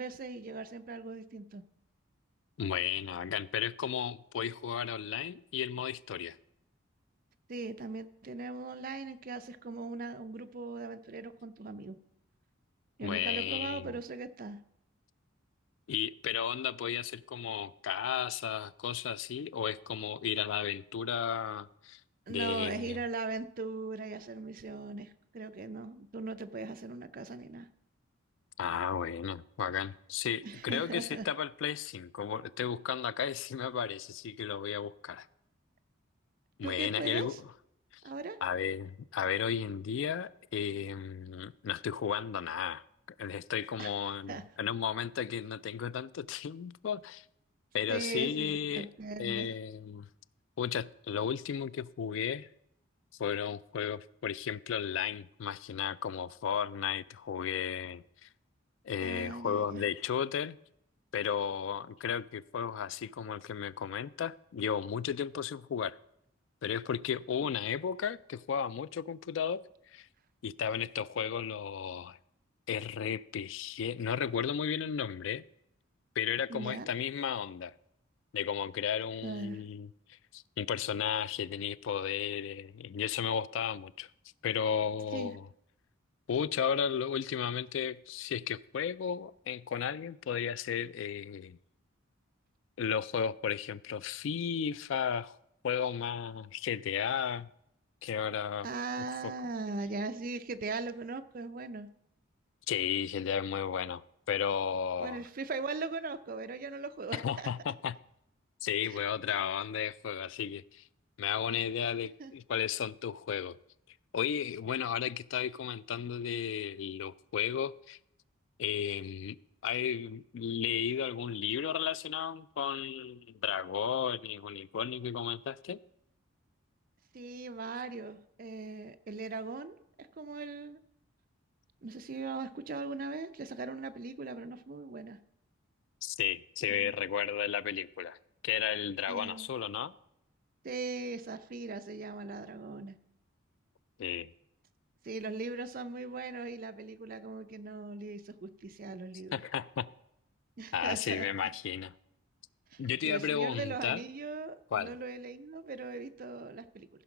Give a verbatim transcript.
y llegar siempre a algo distinto. Bueno, bacán, pero es como podéis jugar online y el modo historia. Sí, también tenemos online en que haces como una, un grupo de aventureros con tus amigos. Yo nunca lo he probado, pero Bueno. sé que está. Y, pero onda, podía hacer como casas, cosas así, o es como ir a la aventura No, es ir a de... la aventura y hacer misiones. Creo que no. Tú no te puedes hacer una casa ni nada. Ah, bueno, bacán. Sí, creo que sí está para el Play cinco. por- Estoy buscando acá y sí me aparece, así que lo voy a buscar. ¿Tú qué Buena, y juegas algo- ahora? A ver, a ver, hoy en día eh, no estoy jugando nada. Estoy como en, en un momento que no tengo tanto tiempo, pero Sí, sí, te sí, entiendo. eh, pucha, lo último que jugué fueron juegos, por ejemplo, online, más que nada como Fortnite, jugué eh, Ah, ya, juegos de ya. shooter, pero creo que juegos así como el que me comentas, llevo mucho tiempo sin jugar. Pero es porque hubo una época que jugaba mucho computador y estaba en estos juegos los R P G, no recuerdo muy bien el nombre, pero era como esta Ya. misma onda, de como crear Ah, un, un personaje, tenías poderes, y eso me gustaba mucho. sí. Pero pucha, ahora lo- últimamente, si es que juego en- con alguien, podría ser eh, los juegos, por ejemplo, FIFA, juegos más G T A, que ahora... Ah, ya sí, G T A lo conozco, es bueno. Sí, G T A es muy bueno, Bueno, el pero... FIFA igual lo conozco, pero yo no lo juego. Sí, pues otra onda de juego, así que me hago una idea de cuáles son tus juegos. Oye, bueno, ahora que estabas comentando de los juegos, Eh, ¿has leído algún libro relacionado con dragones, unicornios que comentaste? Sí, varios. Eh, el Eragon es como el... No sé si lo has escuchado alguna vez. Le sacaron una película, pero no fue muy buena. Sí, sí, Eh, recuerdo de la película, que era el dragón sí, azul, ¿o no? sí, Zafira se llama la dragona. Sí. Sí, los libros son muy buenos y la película como que no le hizo justicia a los libros. Ah, sí, me imagino. Yo te Y iba a El Señor de los preguntar, Anillos no lo ¿cuál? he leído, pero he visto las películas.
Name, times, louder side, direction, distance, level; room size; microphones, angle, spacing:
voice 1, 0.0-1.7 7.5-12.0 13.0-14.6 22.3-27.7 30.4-31.3 36.6-37.4 38.0-38.4 43.8-43.9 44.3-44.4 47.9-49.5 59.0-59.8 76.5-76.9 79.2-79.6 85.1-85.3 98.6-101.9 105.0-107.5 108.9-109.0 112.2-112.3 127.1-130.8 131.8-135.2 136.7-136.9 139.1-139.5 140.6-143.0 145.0-149.4 150.6-151.3 152.7-156.9, right 3 dB, 45° right, 0.5 m, -39 dB
voice 2, 2.6-6.4 13.0-14.0 15.9-22.0 22.3-23.0 28.6-35.3 36.6-37.5 38.4-42.8 43.2-47.2 47.7-48.9 49.2-50.1 50.6-52.5 53.2-58.3 58.8-60.6 61.1-66.0 66.6-69.6 69.9-70.1 70.4-72.2 72.7-75.4 76.2-77.7 78.3-84.1 84.4-85.5 86.3-91.6 92.8-95.4 95.6-97.5 98.0-98.7 99.2-99.3 102.7-105.2 107.1-108.0 108.6-110.8 111.2-113.6 114.1-118.0 118.6-119.4 119.6-125.8 136.0-138.2 138.4-139.9 144.0-144.3 149.3-149.9 150.7-151.9 152.8-154.0 154.7-154.9, left 8 dB, 65° left, 0.3 m, -34 dB
15.0 x 5.2 x 6.0 m
head